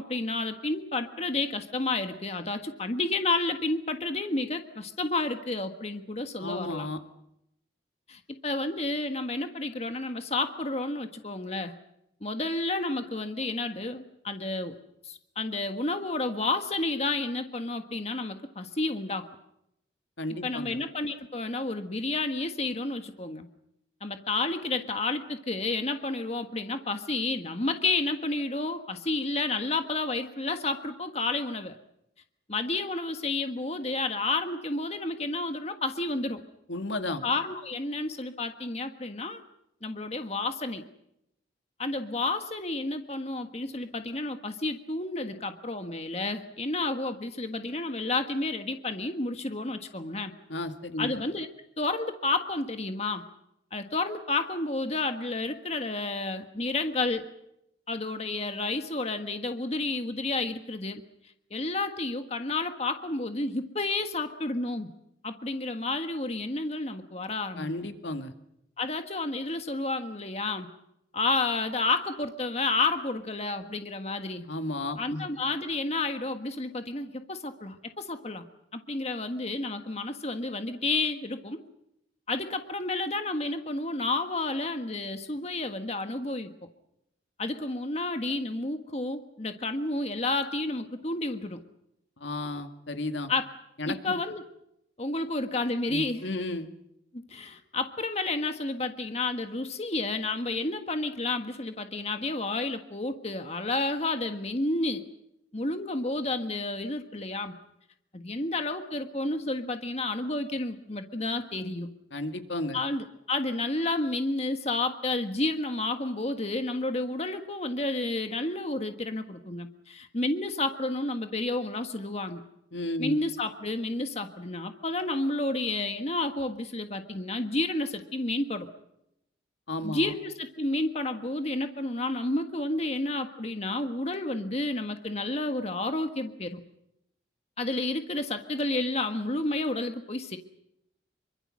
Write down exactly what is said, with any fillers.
அப்படின்னா, அத பின்பற்றதே கஷ்டமா இருக்கு. அதாச்சும் பண்டிகை நாள்ல பின்பற்றதே மிக கஷ்டமா இருக்கு அப்படின்னு கூட சொல்ல ஆமா. வரலாம். இப்ப வந்து நம்ம என்ன பண்ணிக்கிறோம்னா, நம்ம சாப்பிடுறோம்னு வச்சுக்கோங்களேன். முதல்ல நமக்கு வந்து என்னது, அந்த ஸ் அந்த உணவோட வாசனை தான் என்ன பண்ணும் அப்படின்னா, நமக்கு பசிய உண்டாக்கும். இப்ப நம்ம கண்டிப்பாங்க. என்ன பண்ணிட்டுருப்போம்னா, ஒரு பிரியாணியே செய்றோம்னு வச்சுக்கோங்க. நம்ம தாளிக்கிற தாளிப்புக்கு என்ன பண்ணிடுவோம் அப்படின்னா, பசி நமக்கே என்ன பண்ணிடும், பசி இல்ல, நல்லா அப்பதான் வயிறு ஃபுல்லா சாப்பிட்டுருப்போம் காலை உணவ. மதிய உணவு செய்யும்போது, அது ஆரம்பிக்கும்போதே நமக்கு என்ன வந்துரும்னா, பசி வந்துரும். உண்மதான். காரணம் என்னன்னு சொல்லி பார்த்தீங்க அப்படின்னா, நம்மளுடைய வாசனை. அந்த வாசனை என்ன பண்ணும் அப்படின்னு சொல்லி பார்த்தீங்கன்னா, நம்ம பசிய தூண்டுனதுக்கு அப்புறம் மேல என்ன ஆகும் அப்படின்னு சொல்லி பார்த்தீங்கன்னா, நம்ம எல்லாத்தையுமே ரெடி பண்ணி முடிச்சுருவோம்னு வச்சுக்கோங்களேன். ஆ அது சரிங்க. வந்து தொறந்து பார்ப்போம் தெரியுமா? அத தொறந்து பார்க்கும்போது அதில இருக்கிற அஹ், நிறங்கள், அதோடைய ரைஸோட அந்த இத உதிரி உதிரியா இருக்கிறது, எல்லாத்தையும் கண்ணால பார்க்கும்போது, இப்பயே சாப்பிட்டுடணும் அப்படிங்கிற மாதிரி ஒரு எண்ணங்கள் நமக்கு வர ஆரம்பிக்கும். கண்டிப்பாங்க. அதாச்சும் அந்த இதில சொல்லுவாங்க இல்லையா? ஆ அது "ஆக்க பொறுத்தவன் ஆற பொறுக்கல" அப்படிங்கிற மாதிரி. ஆமா. அந்த மாதிரி என்ன ஆயிடும் அப்படி சொல்லி பார்த்தீங்கன்னா, "எப்ப சாப்பிடலாம்? எப்ப சாப்பிடலாம்?" அப்படிங்கிற வந்து நமக்கு மனசு வந்து வந்துகிட்டே இருக்கும். அதுக்கப்புறமேல தான் நம்ம என்ன பண்ணுவோம், நாவால அந்த சுவைய வந்து அனுபவிப்போம். அதுக்கு முன்னாடி இந்த மூக்கும், இந்த கண்ணும் எல்லாத்தையும் நமக்கு தூண்டி விட்டுடும். ஆ சரிதான். அப் இப்ப எனக்கும் வந்து உங்களுக்கும் இருக்கா அந்த மேரி? ம், ம். அப்புறமேல என்ன சொல்லி பார்த்தீங்கன்னா, அந்த ருசிய நம்ப என்ன பண்ணிக்கலாம் அப்படி சொல்லி பார்த்தீங்கன்னா, அப்படியே வாயில போட்டு அழகா அத மென்னு முழுங்கும்போது அந்த இது இருக்கு இல்லையா? அது எந்த அளவுக்கு இருக்கும்னு சொல்லி பார்த்தீங்கன்னா, அனுபவிக்கிறவங்களுக்கு மட்டும் தான் தெரியும். கண்டிப்பாங்க. அது அது நல்லா மென்னு சாப்பிட்டு அது ஜீரணம் ஆகும்போது, நம்மளுடைய உடலுக்கும் வந்து அது நல்ல ஒரு திறன குடுக்குங்க. மென்னு சாப்பிடணும்னு நம்ம பெரியவங்கலாம் சொல்லுவாங்க. ம். மென்னு சாப்பிடு, மென்னு சாப்பிடுன்னு. அப்பதான் நம்மளுடைய என்ன ஆகும் அப்படி சொல்லி பார்த்தீங்கன்னா, ஜீரண சக்தி மேம்படும். ஆமா. ஜீரண சக்தி மேம்படும்போது என்ன பண்ணும்னா, நமக்கு வந்து என்ன அப்படின்னா, உடல் வந்து நமக்கு நல்ல ஒரு ஆரோக்கியம் பெறும். அதில இருக்கிற சத்துக்கள் எல்லாம் முழுமையா உடலுக்கு போய் சேரும்.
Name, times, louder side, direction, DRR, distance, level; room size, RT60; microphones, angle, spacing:
voice 1, 0.0-6.9 8.1-11.7 12.2-14.8 15.0-19.3 20.4-23.5 24.0-31.8 32.5-36.4 37.2-39.4 39.8-40.8 41.8-50.3 51.0-51.5 51.8-53.2 53.7-57.3 57.9-61.0 61.5-64.9 65.2-67.9 68.8-70.7 71.1-74.5 75.0-78.4 78.7-81.6 82.3-86.5 87.4-91.6 93.3-93.5 93.9-94.4 95.0-96.2 97.1-105.1 105.5-107.6 108.1-111.9 112.7-122.4 123.0-128.7 129.8-136.6 137.6-140.4, left 2 dB, 35° left, 7 dB, 1.5 m, -31 dB
voice 2, 6.4-7.0 20.2-20.8 36.7-37.2 50.5-51.2 67.6-68.3 74.5-75.3 92.2-93.3 93.8-94.2 95.9-96.7 112.1-112.8 122.7-123.2 129.7-130.1, left 1 dB, 85° left, 7 dB, 2.0 m, -33 dB
26.0 x 24.5 x 6.4 m, 0.80 s
head